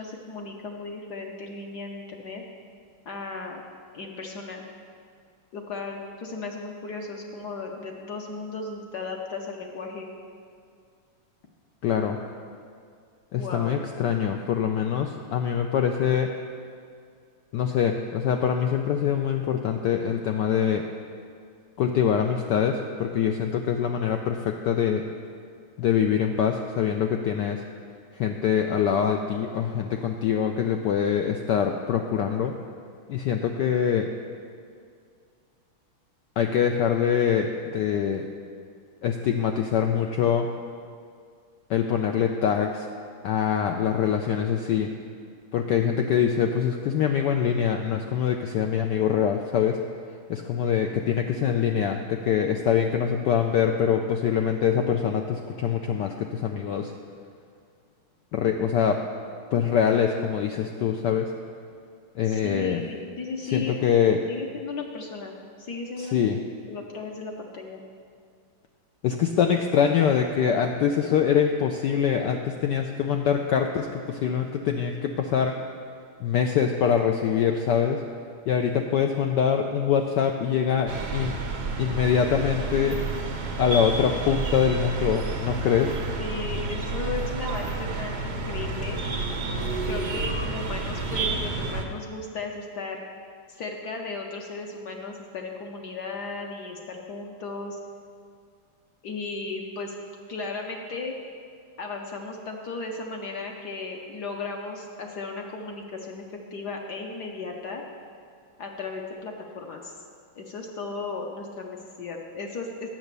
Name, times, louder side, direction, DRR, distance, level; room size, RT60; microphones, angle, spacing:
voice 1, 0.0-2.4 3.1-3.6 3.9-4.6 5.5-10.1 13.4-13.8 50.7-51.2 62.3-63.8 64.3-67.8 86.2-89.0 89.9-93.0 93.5-97.8 99.0-99.9 100.3-101.1 101.8-106.2 106.5-107.8 108.6-109.9 110.3-112.9, left 3 dB, 60° left, 1 dB, 1.2 m, -35 dB
voice 2, 11.8-12.2 13.3-16.4 17.5-20.8 21.8-25.0 25.8-27.6 28.1-32.6 33.1-34.1 36.4-38.3 39.0-40.5 41.7-42.9 43.2-44.9 45.5-49.8 50.3-56.9 58.3-59.0 59.5-61.3 62.2-62.8 63.5-64.2 66.0-66.4 69.0-75.6 76.2-78.0 78.5-81.4 81.8-83.0 83.6-86.0, left 8 dB, 80° left, 4 dB, 0.9 m, -24 dB
sound 1, 80.9-91.8, right 3 dB, 60° right, 0.6 m, -30 dB
9.1 x 7.5 x 6.7 m, 2.2 s
omnidirectional pair, 2.4 m